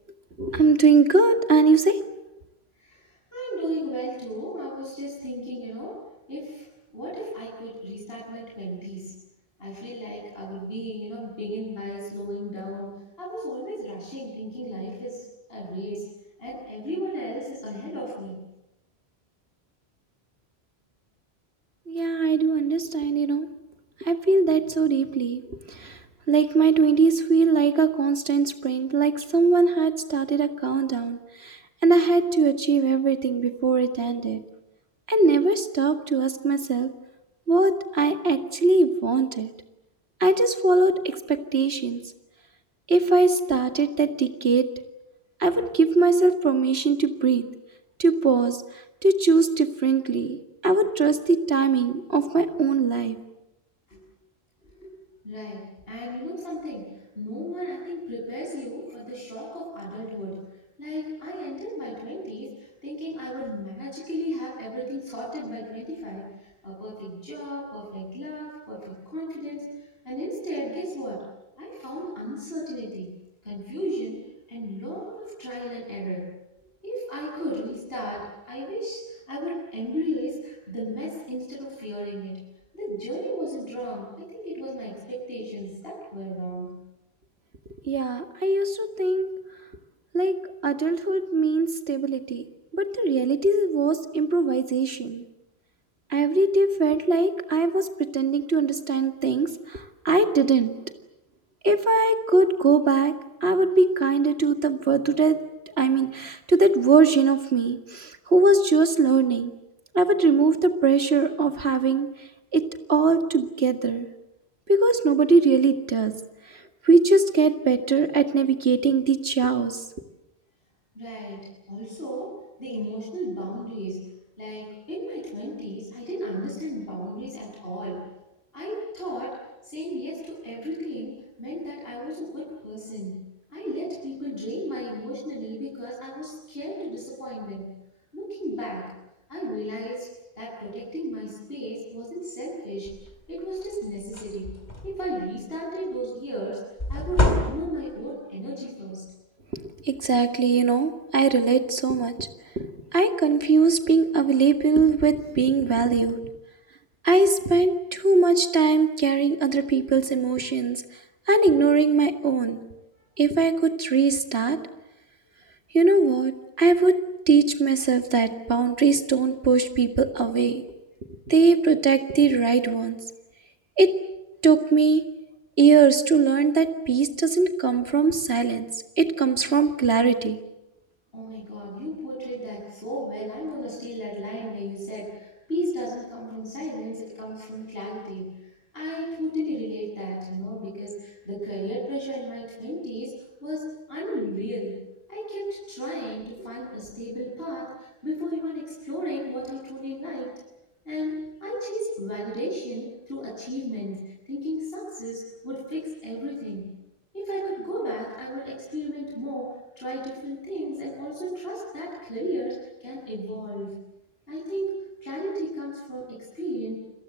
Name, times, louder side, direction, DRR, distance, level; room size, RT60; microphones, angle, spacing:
voice 1, 0.4-2.0 21.9-23.5 24.0-25.4 25.8-25.9 26.3-31.6 31.8-34.4 35.1-36.9 37.5-39.5 40.2-42.0 42.9-44.6 45.4-47.4 48.0-48.6 49.0-50.4 50.6-53.2 87.9-89.3 90.1-90.3 90.6-92.4 92.7-95.2 96.1-97.9 98.1-100.7 101.6-103.1 103.4-105.4 105.8-109.5 109.9-112.1 112.5-112.6 112.9-114.1 114.7-116.1 116.9-119.8 149.9-152.3 152.6-156.2 157.0-160.8 161.3-162.6 163.2-164.6 165.7-166.3 166.6-167.0 167.3-170.6 171.3-173.0 173.8-173.9 174.4-175.0 175.6-178.7 179.0-180.4, right 4 dB, 75° right, 7 dB, 2.2 m, -21 dB
voice 2, 2.8-6.0 6.3-6.7 6.9-9.1 9.6-15.2 15.5-16.1 16.4-18.5 53.9-54.0 54.6-54.9 55.2-60.5 60.8-71.3 71.6-73.2 73.4-74.2 74.5-76.3 76.8-82.4 82.7-86.8 120.9-124.1 124.4-128.1 128.5-137.8 138.1-139.0 139.3-140.1 140.4-142.9 143.3-144.6 144.8-146.6 146.9-149.1 181.1-193.1 193.4-194.8 195.1-200.3 200.8-206.8 207.1-213.8 214.3-216.8, equal, 70° left, -5 dB, 7.9 m, -34 dB
sound 1, 142.9-143.1 143.6-143.7 144.0-145.1 146.8-148.0, left 1 dB, 40° left, 4.0 m, -26 dB
29.5 x 22.5 x 8.0 m, 0.93 s
omnidirectional pair, 1.1 m